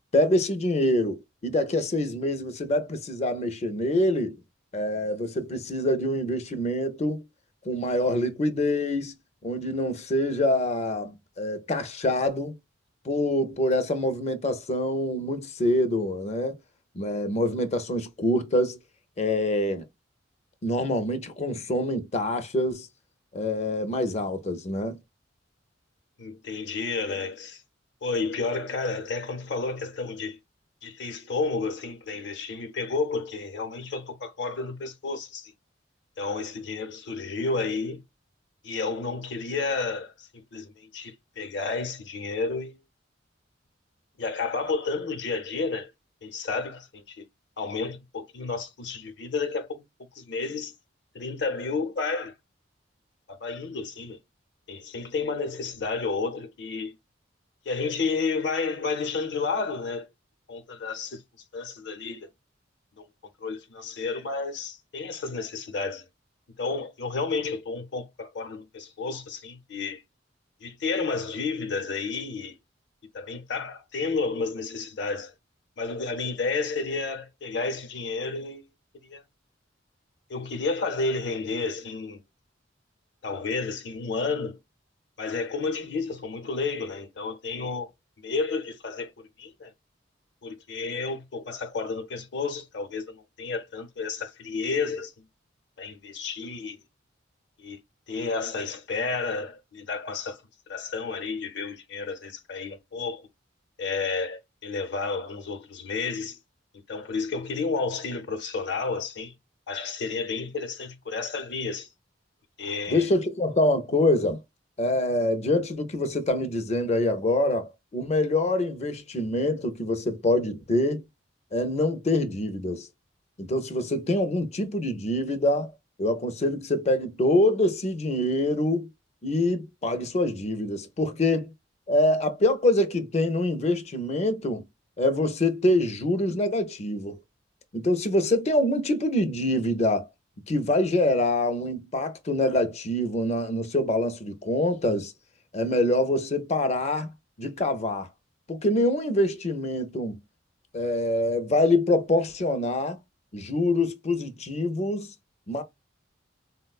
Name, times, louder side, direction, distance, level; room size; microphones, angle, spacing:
voice 1, 0.1-4.4 4.7-7.2 7.6-9.1 9.4-12.5 13.0-16.6 16.9-18.8 19.2-19.9 20.6-22.9 23.3-25.0 112.9-114.4 114.8-121.0 121.5-122.9 123.4-125.7 126.0-128.9 129.2-131.5 131.9-134.6 135.0-137.2 137.7-140.1 140.5-145.1 145.5-147.1 147.4-148.1 148.5-150.2 150.7-153.0 153.3-155.1 155.5-155.6, left 1 dB, 35° left, 0.5 m, -25 dB
voice 2, 26.2-27.6 28.0-30.4 30.8-35.5 36.2-38.0 38.6-42.8 44.2-45.9 46.2-47.2 47.6-49.8 50.1-50.7 51.1-52.3 53.3-54.2 54.7-56.9 57.6-60.1 60.5-61.2 61.5-62.3 63.0-63.1 63.4-66.0 66.6-70.0 70.6-72.6 73.1-75.3 75.8-78.7 79.1-79.2 80.3-82.2 83.2-84.6 85.2-87.9 88.2-89.1 89.4-89.7 90.4-95.2 95.8-96.8 97.6-97.8 98.1-100.4 100.7-103.3 103.8-106.4 106.9-109.3 109.7-111.9 112.6-113.1, left 4 dB, 65° left, 0.8 m, -31 dB
3.9 x 2.1 x 2.3 m
head